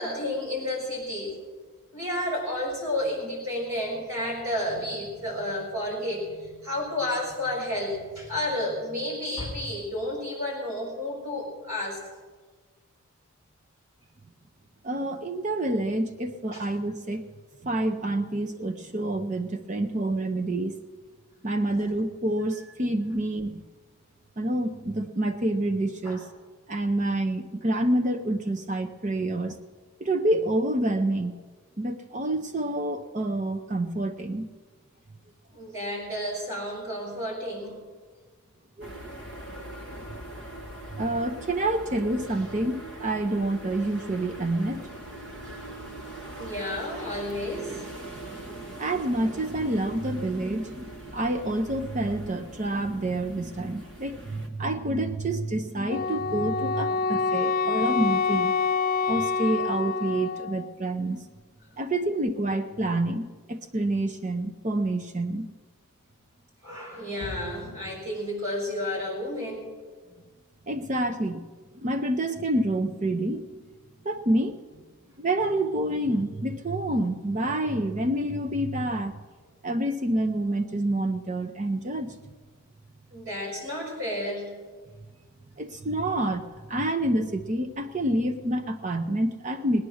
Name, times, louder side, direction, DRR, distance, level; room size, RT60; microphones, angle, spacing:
voice 1, 0.0-1.3 1.9-12.0 16.5-16.6 26.0-26.2 35.5-37.8 45.2-45.6 46.0-46.1 46.4-47.9 66.6-69.7 83.1-84.5, left 1 dB, 80° right, -2 dB, 6.1 m, -31 dB
voice 2, 14.8-17.2 17.6-20.7 21.4-23.6 24.4-26.3 26.7-29.6 30.0-31.3 31.8-34.5 38.8-38.9 39.9-40.0 40.9-44.9 48.4-58.5 59.1-61.2 61.8-65.5 70.7-71.5 71.7-73.4 74.0-74.6 75.2-79.2 79.6-82.1 85.6-89.9, right 1 dB, 35° right, 8 dB, 0.6 m, -28 dB
sound 1, 38.8-54.5, right 1 dB, 55° right, 1.6 m, -42 dB
Wind instrument woodwind instrument, 55.9-60.7, left 5 dB, 40° left, 0.5 m, -26 dB
19.0 x 9.8 x 6.4 m, 1.4 s
head